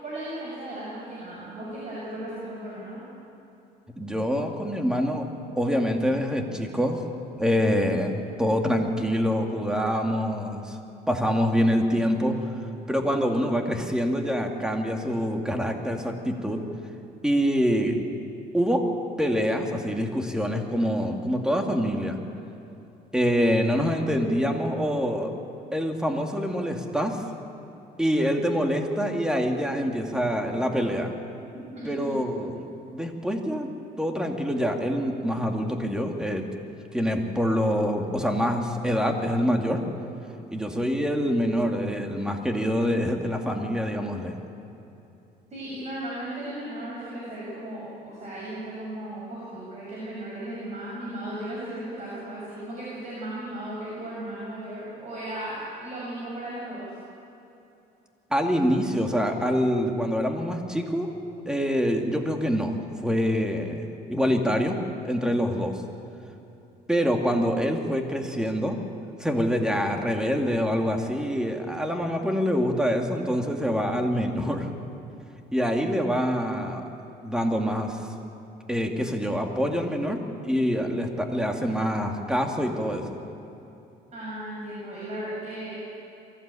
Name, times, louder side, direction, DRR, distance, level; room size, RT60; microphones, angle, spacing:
voice 1, 0.0-3.0 31.5-32.1 45.5-56.9 84.1-85.8, right 1 dB, 40° right, -6 dB, 7.1 m, -36 dB
voice 2, 4.0-5.3 5.6-7.0 7.4-10.8 11.1-12.4 12.9-16.6 17.2-18.0 18.5-18.8 19.2-22.2 23.1-25.3 25.7-27.2 28.0-31.1 31.9-33.7 34.0-36.5 36.9-39.8 40.5-44.4 58.3-61.1 61.5-65.8 66.9-68.8 69.2-74.7 75.5-76.8 77.2-78.0 78.7-83.2, equal, 5° right, 3 dB, 2.4 m, -25 dB
23.5 x 15.5 x 8.5 m, 2.9 s
cardioid pair, 110°, 17 cm